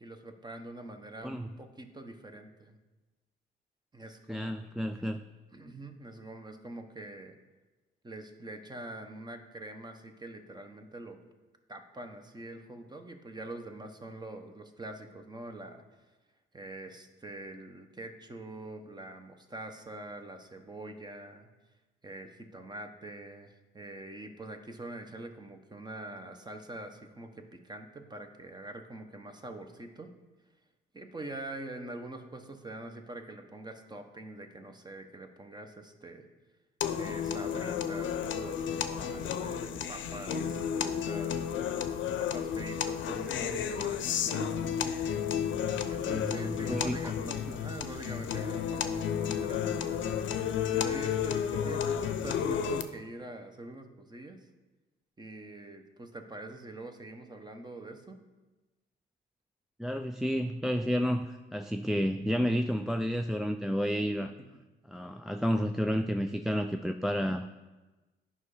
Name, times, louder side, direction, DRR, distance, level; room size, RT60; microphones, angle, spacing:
voice 1, 0.0-2.8 3.9-4.5 4.9-5.0 5.5-7.4 8.0-11.2 11.7-15.8 16.5-21.5 22.0-30.1 30.9-36.3 37.0-41.9 42.2-44.5 45.9-50.0 50.8-54.4 55.2-58.2 62.7-62.8 64.4-64.6, right 2 dB, 20° right, 6 dB, 1.1 m, -44 dB
voice 2, 4.3-5.2 46.1-47.1 59.8-64.3 64.9-67.5, equal, ahead, 6 dB, 0.3 m, -31 dB
sound 1, 36.8-52.8, left 8 dB, 70° left, 0.7 m, -32 dB
9.7 x 5.6 x 4.9 m, 1.2 s
cardioid pair, 90°, 20 cm